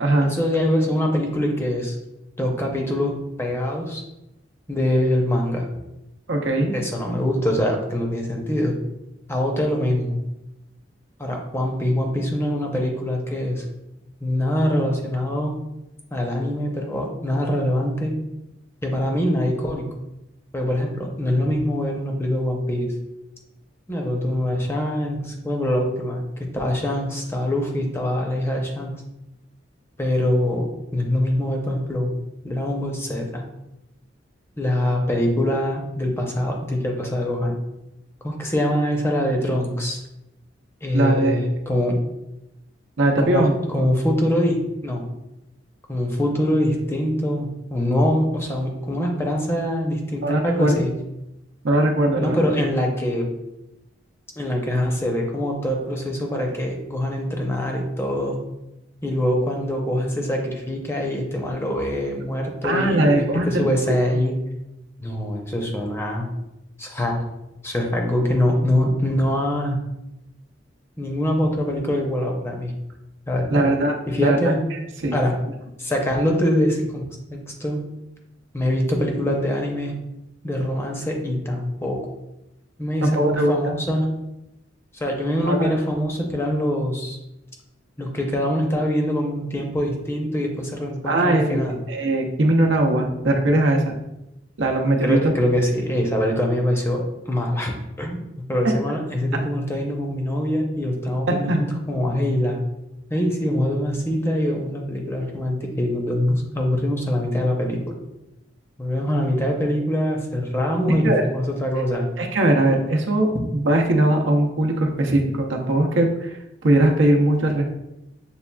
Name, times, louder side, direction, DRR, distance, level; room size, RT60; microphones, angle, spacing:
voice 1, 0.2-2.0 2.4-4.0 4.7-5.7 6.7-8.8 9.3-10.2 11.2-13.7 14.2-15.5 16.1-18.2 18.8-19.9 20.5-22.9 23.9-26.2 26.5-29.0 30.0-32.1 32.4-33.4 34.6-37.6 38.2-40.0 40.8-42.0 43.2-45.1 45.9-50.9 52.2-53.3 54.4-58.4 59.0-64.4 65.0-66.3 66.8-67.3 67.6-69.8 71.0-72.7 73.3-73.7 74.1-74.6 75.1-75.4 75.8-77.8 78.5-80.0 80.4-82.0 82.8-84.1 84.9-87.2 88.0-91.8 95.0-98.2 98.5-102.6 103.1-108.0 108.8-112.1 113.3-113.4, left 1 dB, 15° left, 1 dB, 0.6 m, -24 dB
voice 2, 6.3-6.7 40.9-41.4 43.0-43.5 50.2-50.7 51.6-52.5 62.6-64.0 73.5-74.4 74.7-75.2 83.0-83.5 85.5-85.7 91.0-91.6 91.9-94.0 94.6-95.2 101.3-101.6 111.0-111.2 112.2-116.4 116.6-117.7, right 1 dB, 85° right, 2 dB, 0.6 m, -20 dB
6.9 x 2.3 x 2.2 m, 0.90 s
head